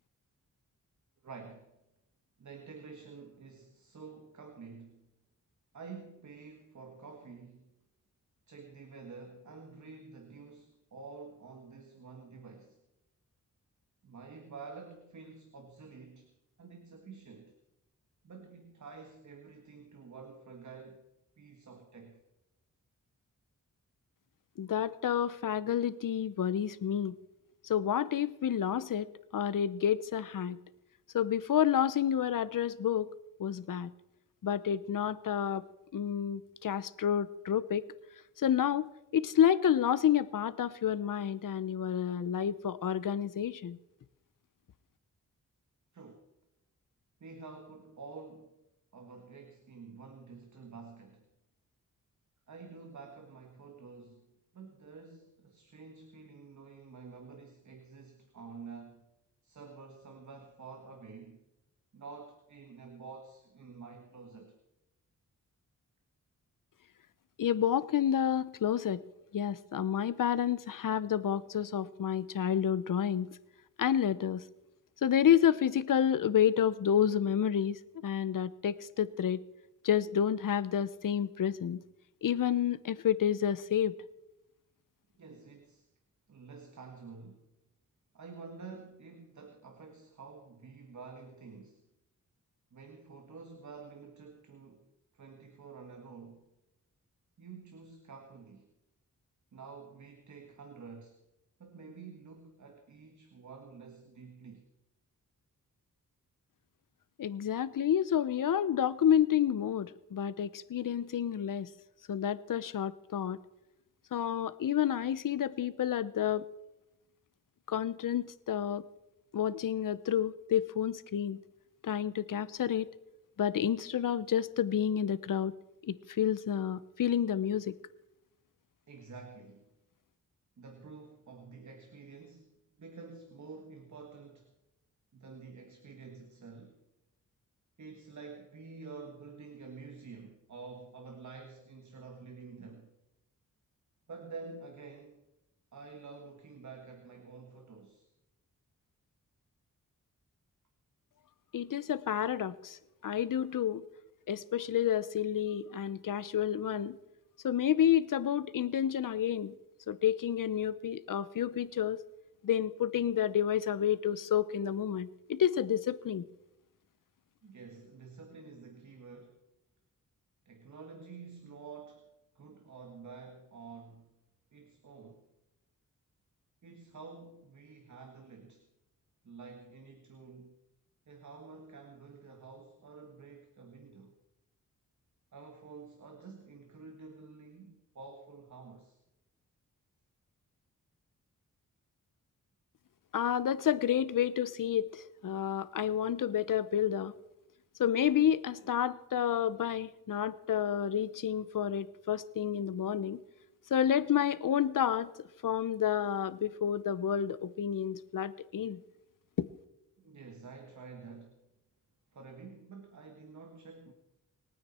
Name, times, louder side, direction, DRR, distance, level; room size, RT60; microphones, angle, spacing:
voice 1, 1.2-1.8 2.4-5.1 5.7-7.8 8.5-12.8 14.0-17.6 18.2-21.1 21.4-22.2 45.9-46.2 47.2-48.6 48.9-51.3 52.5-59.1 59.4-61.4 61.9-64.6 85.2-85.9 86.3-87.4 88.1-91.8 92.7-96.5 97.4-98.7 99.5-101.2 101.6-104.7 128.9-129.7 130.6-134.5 135.1-136.8 137.8-143.0 144.1-145.3 145.7-148.1 167.4-169.4 170.5-172.1 172.4-174.2 174.5-175.3 176.6-178.7 179.2-180.6 181.1-184.2 185.3-189.0 210.0-211.5 212.1-213.9, right 4 dB, 60° right, 5 dB, 1.7 m, -49 dB
voice 2, 24.6-27.1 27.6-30.6 31.1-33.1 33.4-33.9 34.4-35.6 35.9-37.9 38.4-43.8 67.4-69.0 69.3-73.3 73.8-74.4 75.0-79.4 79.8-81.8 82.2-84.0 107.2-111.7 112.1-113.4 114.1-116.5 117.7-118.9 119.3-121.4 121.8-122.9 123.4-125.5 125.8-127.7 151.5-153.8 154.3-157.0 157.4-159.5 159.9-162.0 162.4-166.2 193.1-197.1 197.8-203.2 203.7-208.8 209.4-209.5, left 9 dB, 70° left, 16 dB, 0.8 m, -30 dB
28.0 x 9.5 x 4.3 m, 0.92 s
cardioid pair, 75°, 33 cm